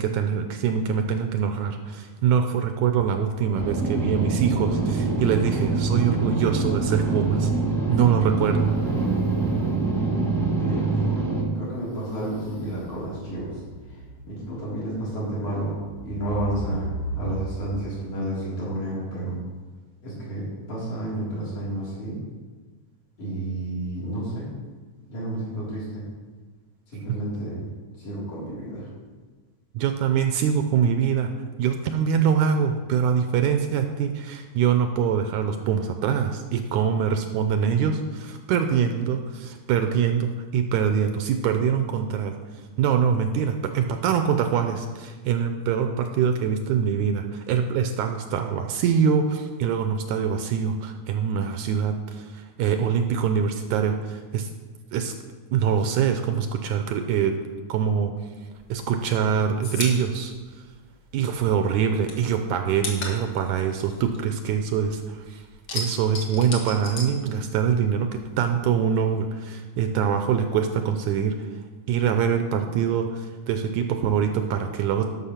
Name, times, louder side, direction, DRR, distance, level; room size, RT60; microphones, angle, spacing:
voice 1, 0.0-7.5 7.9-8.7 29.7-31.3 31.6-42.4 42.8-54.5 54.9-55.1 55.5-57.3 57.7-58.1 58.7-60.3 61.1-65.4 65.7-71.5 71.9-75.1, right 7 dB, 75° right, 6 dB, 1.9 m, -24 dB
sound 1, 3.5-11.4, right 3 dB, 10° right, 1.0 m, -24 dB
sound 2, 5.0-17.7, equal, 85° left, 4.0 m, -39 dB
voice 2, 10.6-10.9 11.6-13.6 14.3-15.7 16.0-16.8 17.2-19.4 20.0-22.2 23.2-24.4 25.1-26.0 26.9-27.6 28.0-28.9, right 1 dB, 65° left, -8 dB, 5.2 m, -31 dB
sound 3, 58.6-61.4 61.7-65.0 65.3-67.9 68.1-69.3, left 3 dB, 50° left, 1.7 m, -36 dB
12.0 x 5.7 x 5.8 m, 1.3 s
omnidirectional pair, 3.7 m